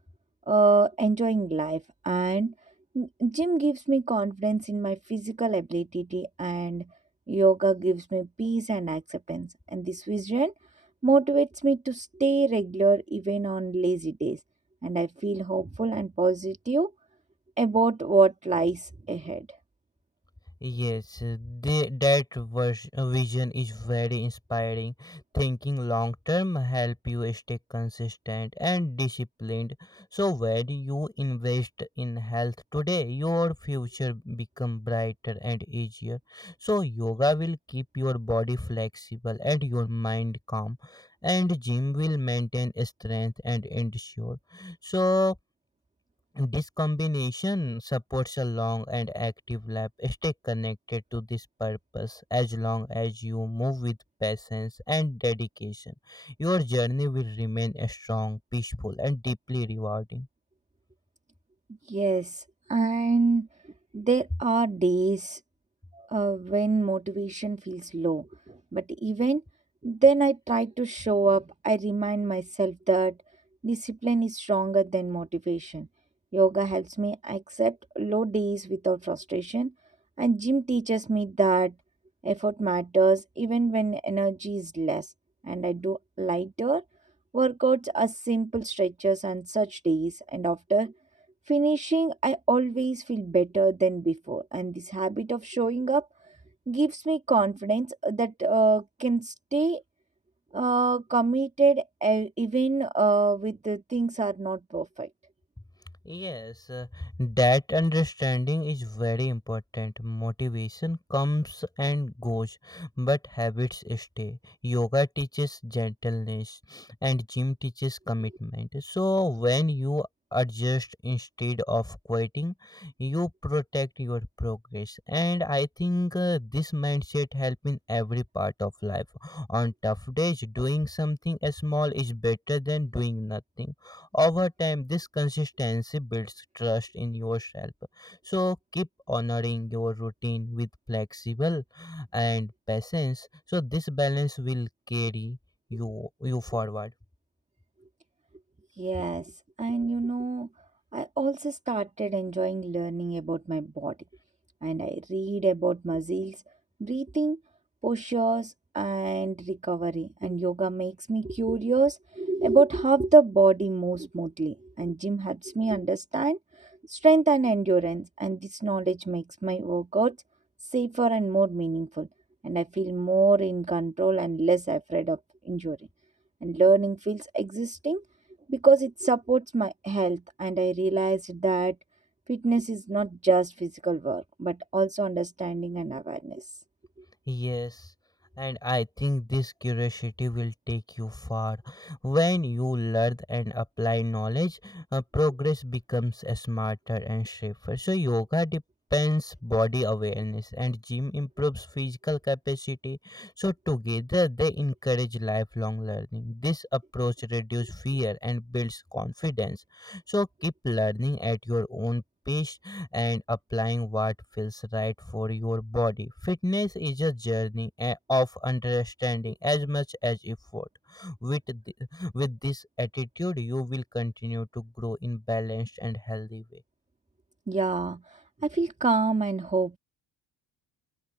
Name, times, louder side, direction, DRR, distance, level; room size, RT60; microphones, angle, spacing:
voice 1, 0.5-2.5 2.9-6.9 7.3-10.5 11.0-14.4 14.8-16.9 17.6-19.5 61.9-62.4 62.7-63.5 63.9-65.4 65.9-69.4 69.8-73.2 73.6-75.9 76.3-79.7 80.2-81.7 82.2-85.1 85.4-86.8 87.3-90.9 91.5-96.1 96.7-99.8 100.5-105.1 148.8-149.3 149.6-150.5 150.9-153.9 154.6-156.4 156.8-157.4 157.8-170.2 170.6-172.1 172.4-175.2 175.4-175.8 176.4-178.0 178.5-181.8 182.3-186.5 227.5-229.8, right 3 dB, 15° right, 1.6 m, -26 dB
voice 2, 20.6-45.4 46.3-60.3 106.0-145.4 145.7-146.9 187.3-187.9 188.4-198.6 198.9-221.6 221.9-226.4, left 1 dB, 10° left, 4.5 m, -29 dB
open air
cardioid pair, 85°, 46 cm